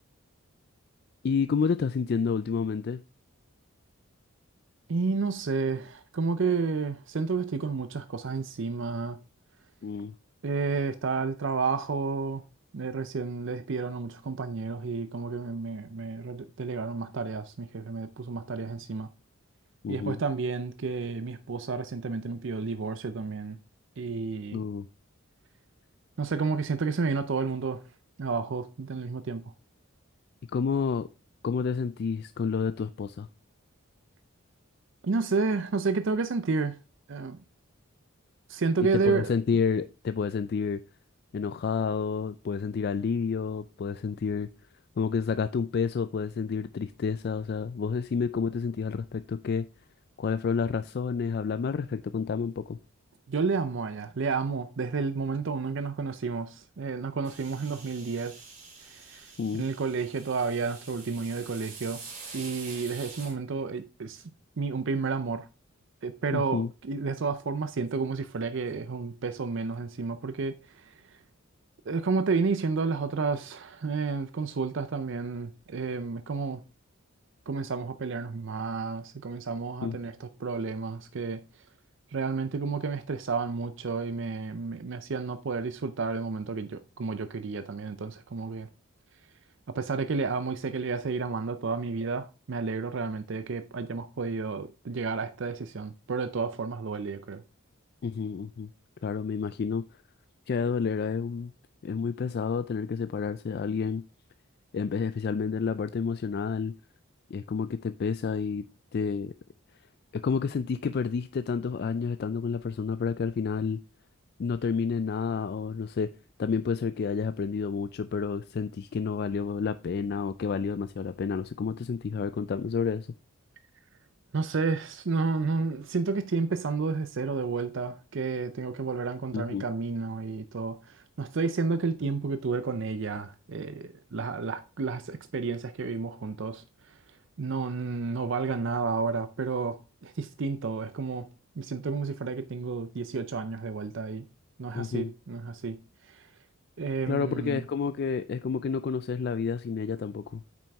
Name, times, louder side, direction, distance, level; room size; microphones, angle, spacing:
voice 1, 1.2-3.0 9.8-10.1 19.8-20.2 24.5-24.9 30.5-31.1 31.4-33.3 38.8-40.8 41.3-44.5 45.0-49.7 50.2-52.8 59.4-59.7 66.3-66.7 79.8-80.0 98.0-98.7 99.0-99.8 100.5-101.5 101.8-104.0 104.7-106.7 107.3-108.6 108.9-109.3 110.1-113.8 114.4-116.1 116.4-123.1 129.3-129.6 144.7-145.1 147.1-150.4, left 5 dB, 50° left, 0.3 m, -29 dB
voice 2, 4.9-9.2 10.4-12.4 12.7-19.1 19.9-23.6 24.0-24.6 26.2-27.8 28.2-29.4 35.0-36.8 37.1-37.4 38.5-39.3 53.3-58.4 58.8-62.0 62.3-64.3 64.6-65.5 66.0-71.2 71.9-76.6 77.5-81.4 82.1-88.7 89.7-97.4 124.3-137.0 137.4-141.3 141.6-144.3 144.6-146.3 146.8-147.6, right 4 dB, 60° right, 0.5 m, -31 dB
sound 1, 57.2-63.3, right 4 dB, 35° right, 2.7 m, -46 dB
8.7 x 6.1 x 3.5 m
head